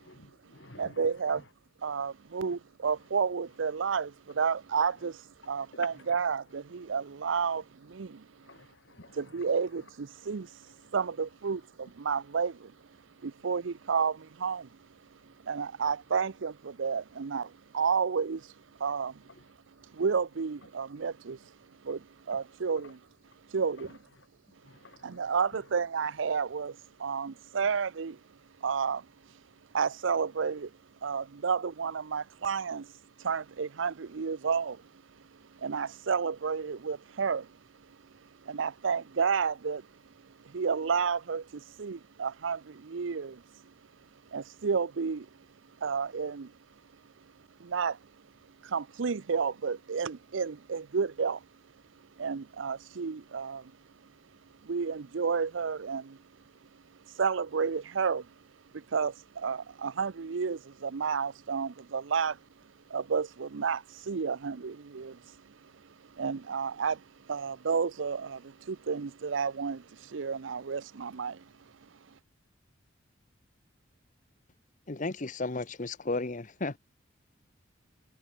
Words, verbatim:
and they have uh, moved uh, forward their lives. But I, I just uh, thank God that He allowed me to be able to see some of the fruits of my labor before He called me home. And I, I thank Him for that. And I always um, will be uh, mentors for uh, children. Children. And the other thing I had was on Saturday, uh, I celebrated uh, another one of my clients turned one hundred years old. And I celebrated with her. And I thank God that He allowed her to see one hundred years and still be uh, in not complete health, but in, in, in good health. And uh, she, um, we enjoyed her and celebrated her because uh, one hundred years is a milestone, because a lot of us will not see one hundred years. And uh, I, uh, those are uh, the two things that I wanted to share, and I'll rest my mic. And thank you so much, Miss Claudia.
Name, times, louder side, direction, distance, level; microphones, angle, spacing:
voice 1, 0.0-1.4 2.3-2.5 5.9-6.2 8.4-9.5 10.6-11.0 19.3-19.4 22.3-22.4 22.8-22.9 23.8-23.9 24.6-25.4, left 2 dB, 70° left, 3.0 m, -53 dB
voice 2, 0.8-1.4 1.8-8.3 9.1-10.6 10.9-12.7 13.2-14.7 15.4-18.5 18.8-19.2 19.9-21.4 21.8-23.0 23.5-24.0 25.0-28.2 28.6-29.1 29.7-30.7 31.0-32.9 33.2-34.8 35.6-37.5 38.4-39.8 40.4-43.4 44.3-45.3 45.8-46.5 47.6-48.0 48.6-51.4 52.2-53.7 54.6-56.2 57.2-58.3 58.7-62.4 62.9-65.4 66.2-71.4, right 6 dB, 85° right, 0.6 m, -31 dB
voice 3, 74.9-76.8, left 3 dB, 40° left, 1.0 m, -33 dB
head